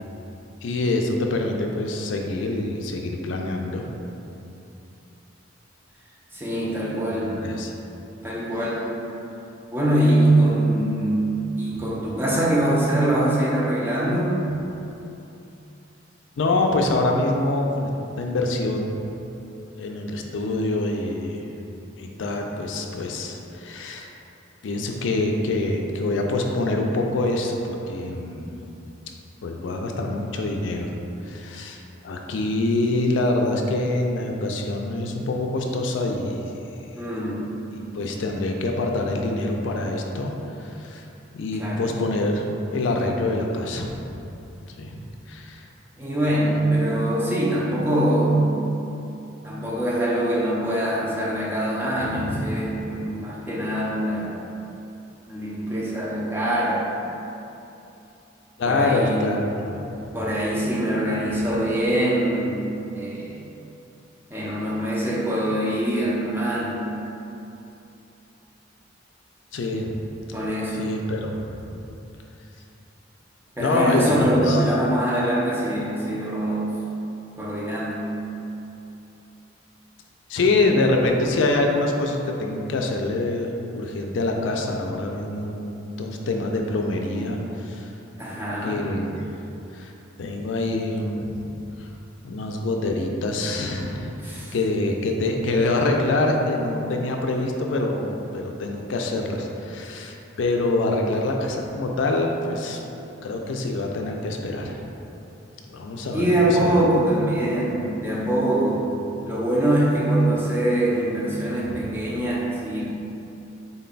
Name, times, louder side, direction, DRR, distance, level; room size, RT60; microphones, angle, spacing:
voice 1, 0.6-3.9 7.4-7.7 11.7-12.0 16.4-17.9 18.2-19.0 19.8-21.4 22.0-24.1 24.6-28.5 29.4-30.9 31.3-36.4 37.7-40.3 40.6-41.1 41.3-42.4 42.7-44.0 44.8-45.0 45.3-45.6 52.0-52.4 58.6-60.1 69.5-70.0 70.8-71.8 73.6-74.2 74.5-74.6 80.3-87.9 88.6-89.2 89.7-89.9 90.2-91.5 91.8-91.9 92.2-102.8 103.2-104.8 105.6-106.8 111.6-111.9, left 2 dB, 75° left, 2 dB, 0.4 m, -25 dB
voice 2, 6.3-7.4 8.2-9.0 9.7-11.2 11.6-14.4 37.0-37.5 41.6-41.8 46.0-48.6 49.4-54.4 55.3-56.8 58.6-59.3 60.1-62.6 62.9-63.4 64.3-66.9 70.3-70.9 73.6-76.8 77.4-78.2 88.2-88.9 94.2-94.5 106.1-109.0 109.2-112.9, right 1 dB, 10° right, -5 dB, 0.5 m, -23 dB
3.8 x 2.2 x 3.9 m, 2.9 s
head